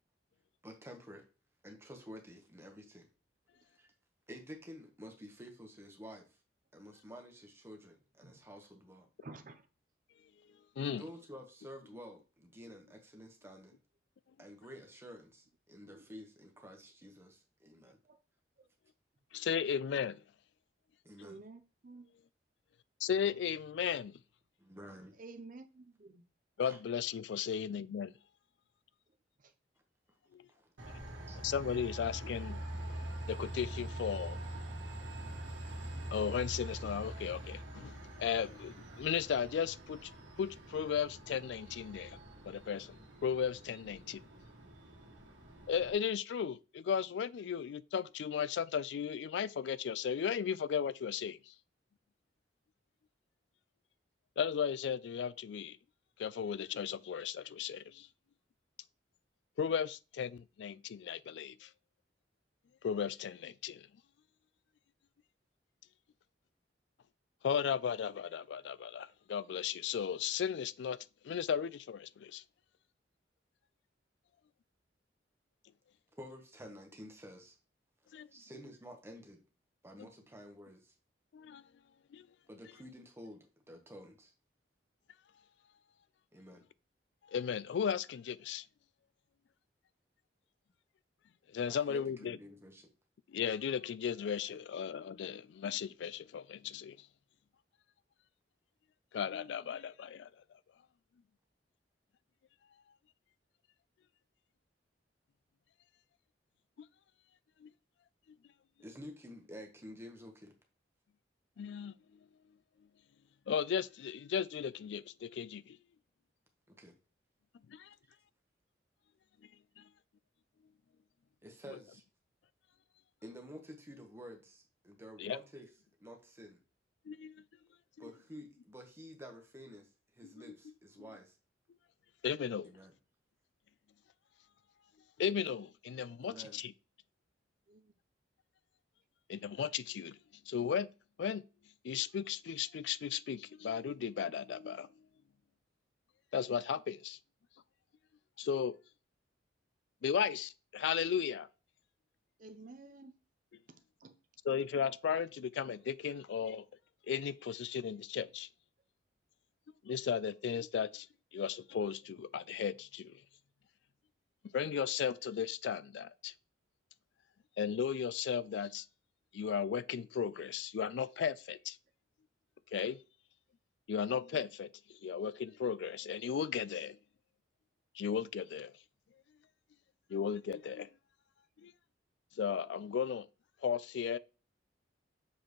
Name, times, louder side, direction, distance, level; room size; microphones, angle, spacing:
voice 1, 0.6-1.2 1.6-3.1 3.7-3.9 4.3-6.4 6.7-9.1 10.9-13.8 14.4-18.0 21.0-21.4 24.6-25.2 26.6-26.8 30.5-30.7 31.3-31.4 76.2-77.6 78.3-79.4 79.8-80.9 82.5-84.3 86.3-86.6 91.7-92.9 108.8-110.5 116.7-116.9 121.4-122.0 123.2-125.7 126.0-126.6 128.0-131.4 132.6-132.9 136.2-136.6, equal, 15° right, 1.1 m, -51 dB
voice 2, 9.2-9.7 15.8-16.0 18.0-18.2 18.6-18.7 21.2-22.1 25.2-26.2 29.4-29.5 137.7-137.9 152.4-153.1 153.7-154.2, right 3 dB, 50° right, 0.7 m, -52 dB
voice 3, 19.3-20.2 23.0-24.2 26.6-28.1 31.4-32.6 33.3-34.4 36.1-40.1 40.4-42.2 42.4-44.2 45.7-51.5 54.4-55.8 56.2-58.1 59.6-61.7 62.8-63.9 67.4-71.0 71.2-72.4 78.1-78.3 81.3-81.6 82.1-82.2 87.3-88.6 91.5-92.4 93.3-97.0 99.1-100.3 107.6-107.7 111.6-111.9 113.5-115.8 117.7-117.9 119.8-119.9 125.2-125.4 127.1-127.4 130.2-130.3 132.2-132.7 135.2-136.7 139.3-140.2 140.5-140.9 141.2-141.4 141.8-144.9 146.3-147.2 148.4-148.8 150.0-151.5 154.5-156.6 157.1-158.5 159.8-161.1 161.3-163.2 164.5-166.3 167.6-168.9 169.3-171.8 172.7-173.0 173.9-174.7 175.0-177.0 178.0-178.7 180.1-180.9 181.6-181.7 182.4-183.3 183.6-184.2, left 7 dB, 70° left, 0.3 m, -35 dB
Train, 30.8-45.9, right 1 dB, 90° right, 1.7 m, -45 dB
7.2 x 4.4 x 3.1 m
head